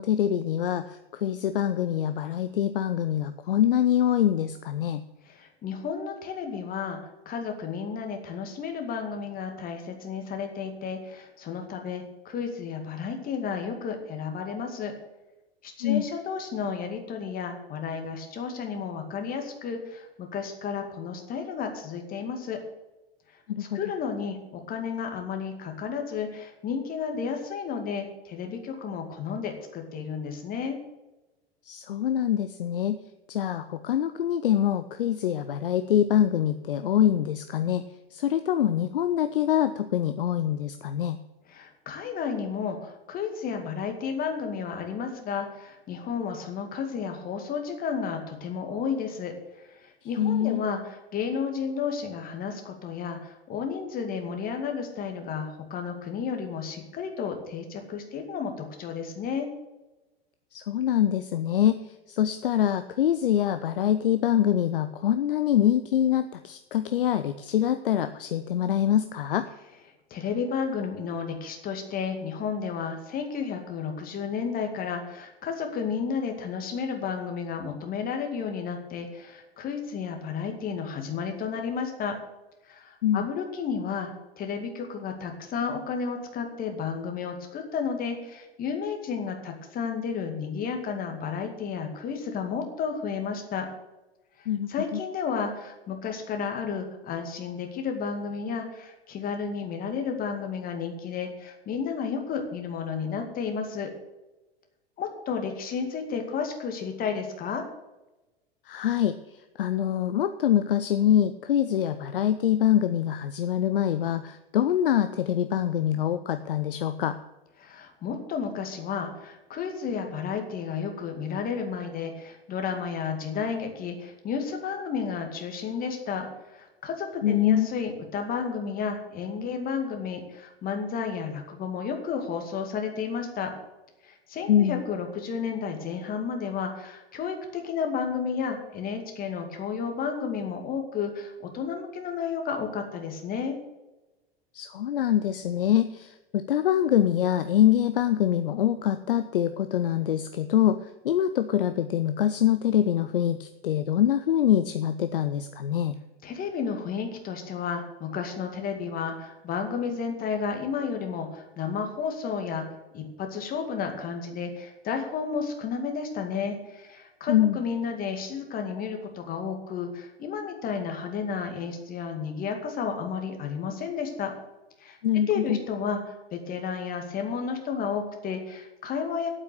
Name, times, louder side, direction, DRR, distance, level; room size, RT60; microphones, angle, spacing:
voice 1, 0.0-5.0 15.8-16.0 23.5-23.8 31.7-33.0 33.3-37.8 38.1-41.2 50.2-50.6 60.5-61.8 62.1-69.5 83.0-83.3 94.5-95.0 108.7-109.1 109.6-117.1 127.2-127.7 134.5-134.8 144.5-156.0 167.3-167.6 175.0-175.6, left 10 dB, 65° left, 10 dB, 0.7 m, -24 dB
voice 2, 5.3-7.0 7.3-14.9 15.6-22.6 23.7-30.8 41.5-49.3 49.7-59.5 70.1-82.2 82.7-84.1 84.4-93.7 94.7-103.9 105.0-107.6 117.6-133.5 134.0-143.6 156.2-162.6 162.9-174.3 174.8-175.0 175.3-179.3, left 6 dB, 30° left, 4 dB, 2.3 m, -32 dB
9.0 x 8.3 x 8.4 m, 1.1 s
figure-of-eight pair, 90°, 30 cm